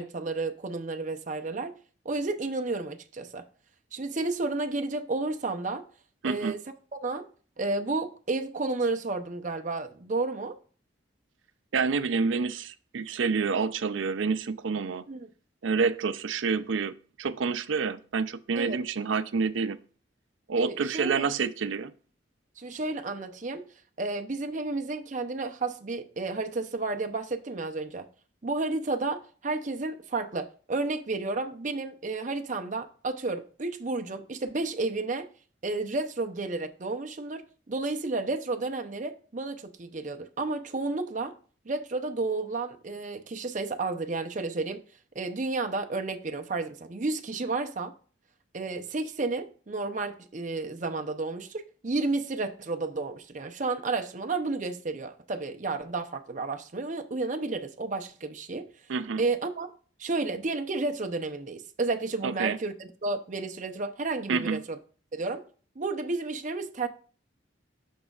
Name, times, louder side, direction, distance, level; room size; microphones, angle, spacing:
voice 1, 0.0-1.7 2.0-3.4 3.9-5.8 6.2-6.6 7.0-7.3 7.6-10.6 15.1-15.3 18.6-18.8 20.6-21.3 22.6-23.6 24.0-28.1 28.4-35.3 35.6-41.3 41.7-44.8 45.1-47.9 48.5-58.7 59.2-59.7 60.0-64.8 65.1-65.4 65.8-66.9, right 3 dB, 40° right, 0.7 m, -31 dB
voice 2, 6.2-6.6 11.7-15.0 15.6-19.8 20.5-21.9 58.9-59.2 62.2-62.6 64.3-64.6, right 5 dB, 90° right, 0.5 m, -28 dB
9.3 x 6.1 x 2.4 m
head